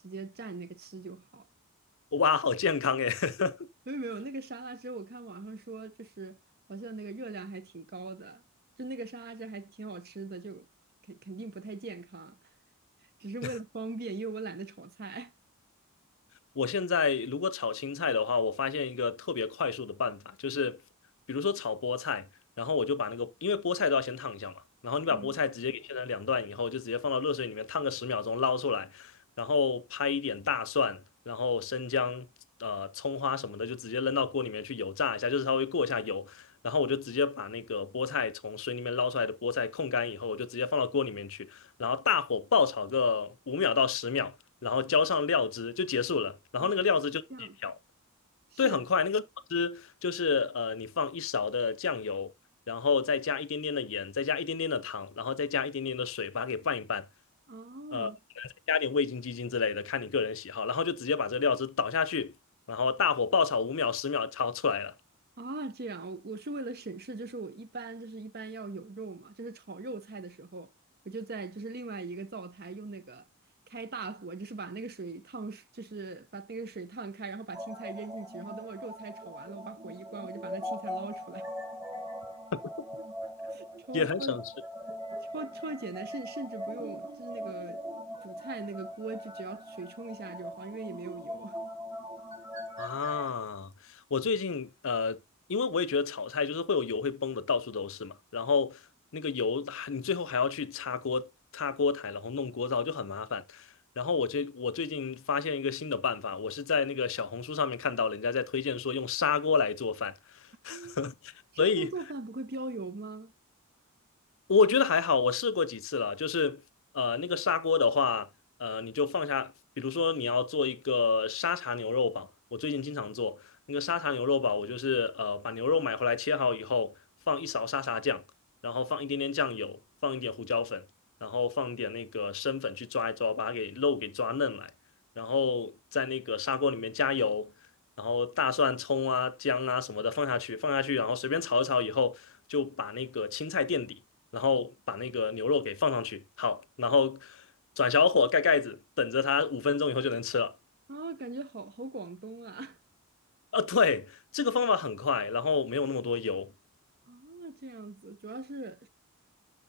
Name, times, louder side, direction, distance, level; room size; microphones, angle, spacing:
voice 1, 0.0-1.5 3.9-6.4 6.7-8.4 8.8-10.7 11.1-12.4 13.2-15.3 25.1-25.4 46.6-47.0 47.3-47.7 48.5-48.8 57.5-58.2 65.4-70.7 71.0-73.2 73.7-81.5 83.5-84.4 85.3-87.8 88.2-91.6 110.7-111.0 111.5-113.3 150.9-152.8 157.1-158.9, right 3 dB, 45° right, 0.8 m, -40 dB
voice 2, 2.1-3.6 16.6-20.8 21.3-22.3 22.6-29.1 29.4-32.3 32.6-44.3 44.6-47.7 48.6-49.2 49.5-52.3 52.7-57.1 57.9-58.1 58.4-62.3 62.7-64.9 82.5-82.6 83.9-84.4 92.8-93.7 94.1-95.2 95.5-98.8 99.1-103.6 104.0-110.1 110.6-111.1 111.6-111.9 114.5-116.6 116.9-118.3 118.6-123.4 123.7-126.9 127.3-128.2 128.6-130.8 131.2-134.7 135.2-137.5 138.0-144.0 144.3-147.4 147.8-150.5 153.5-156.5, left 5 dB, 65° left, 0.7 m, -29 dB
sound 1, 77.5-93.3, equal, 20° right, 2.1 m, -41 dB
11.0 x 6.6 x 2.7 m
head